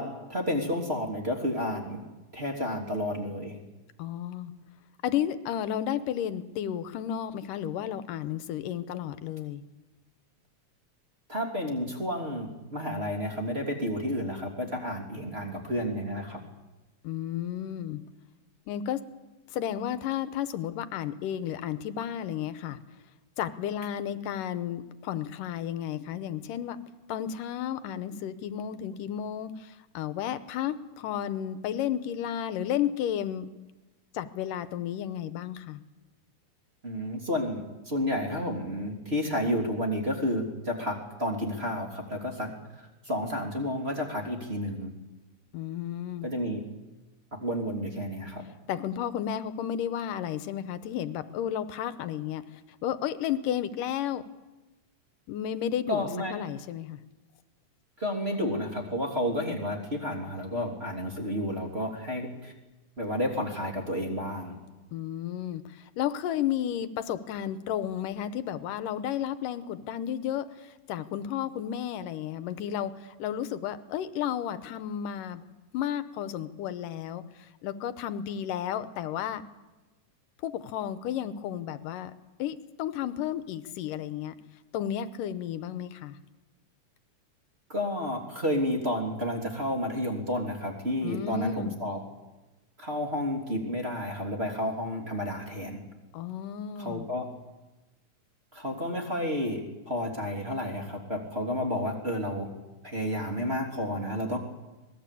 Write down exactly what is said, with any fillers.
ถ้าเป็นช่วงสอบเนี่ยก็คืออ่านแทบจะอ่านตลอดเลยอ๋ออันนี้เอ่อเราได้ไปเรียนติวข้างนอกไหมคะหรือว่าเราอ่านหนังสือเองตลอดเลยถ้าเป็นช่วงมหาลัยเนี่ยครับไม่ได้ไปติวที่อื่นนะครับก็จะอ่านเองอ่านกับเพื่อนเนี่ยนะครับอืมงั้นก็แสดงว่าถ้าถ้าสมมุติว่าอ่านเองหรืออ่านที่บ้านอะไรเงี้ยค่ะจัดเวลาในการผ่อนคลายยังไงคะอย่างเช่นว่าตอนเช้าอ่านหนังสือกี่โมงถึงกี่โมงเอ่อแวะพักผ่อนไปเล่นกีฬาหรือเล่นเกมจัดเวลาตรงนี้ยังไงบ้างคะอืมส่วนส่วนใหญ่ถ้าผมที่ใช้อยู่ทุกวันนี้ก็คือจะพักตอนกินข้าวครับแล้วก็สักสองสามชั่วโมงก็จะพักอีกทีหนึ่งอืมก็จะมีพักวนๆอยู่แค่เนี้ยครับแต่คุณพ่อคุณแม่เขาก็ไม่ได้ว่าอะไรใช่ไหมคะที่เห็นแบบเออเราพักอะไรอย่างเงี้ยว่าเอ้ยเล่นเกมอีกแล้วไม่ไม่ได้ก็ดุสักไม่ เท่าไหร่ใช่ไหมคะก็ไม่ดุนะครับเพราะว่าเขาก็เห็นว่าที่ผ่านมาเราก็อ่านหนังสืออยู่เราก็ให้แบบว่าได้ผ่อนคลายกับตัวเองบ้างอืมแล้วเคยมีประสบการณ์ตรงไหมคะที่แบบว่าเราได้รับแรงกดดันเยอะๆจากคุณพ่อคุณแม่อะไรอย่างเงี้ยบางทีเราเรารู้สึกว่าเอ้ยเราอะทำมามากพอสมควรแล้วแล้วก็ทำดีแล้วแต่ว่าผู้ปกครองก็ยังคงแบบว่าเอ้ยต้องทำเพิ่มอีกสิอะไรเงี้ยตรงเนี้ยเคยมีบ้างไหมคะก็เคยมีตอนกำลังจะเข้ามัธยมต้นนะครับที่อืตอนนั้นผมสมอบเข้าห้องกิฟต์ไม่ได้ครับแล้วไปเข้าห้องธรรมดาแทนอ๋อเขาก็เขาก็ไม่ค่อยพอใจเท่าไหร่นะครับแบบเขาก็มาบอกว่าเออเราพยายามไม่มากพอนะเราต้อง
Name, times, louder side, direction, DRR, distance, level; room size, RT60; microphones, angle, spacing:
voice 1, 0.0-2.0 2.3-3.6 11.3-16.4 36.8-42.5 43.0-44.9 46.2-46.6 47.3-48.4 55.9-56.4 58.0-62.5 63.0-64.6 87.7-92.0 92.8-95.8 96.8-97.3 98.5-102.5 102.8-104.4, left 1 dB, 20° right, 1 dB, 2.9 m, -31 dB
voice 2, 4.0-4.5 5.0-9.6 17.0-18.0 18.7-19.0 19.5-22.8 23.4-26.8 27.1-33.5 34.1-35.8 45.5-46.3 48.7-54.2 55.3-57.0 64.9-75.4 75.7-79.4 80.4-82.1 82.4-84.4 84.7-86.2 91.0-91.7 96.1-97.1, left 10 dB, 80° left, 12 dB, 2.5 m, -32 dB
25.5 x 20.0 x 8.5 m, 1.1 s
omnidirectional pair, 3.8 m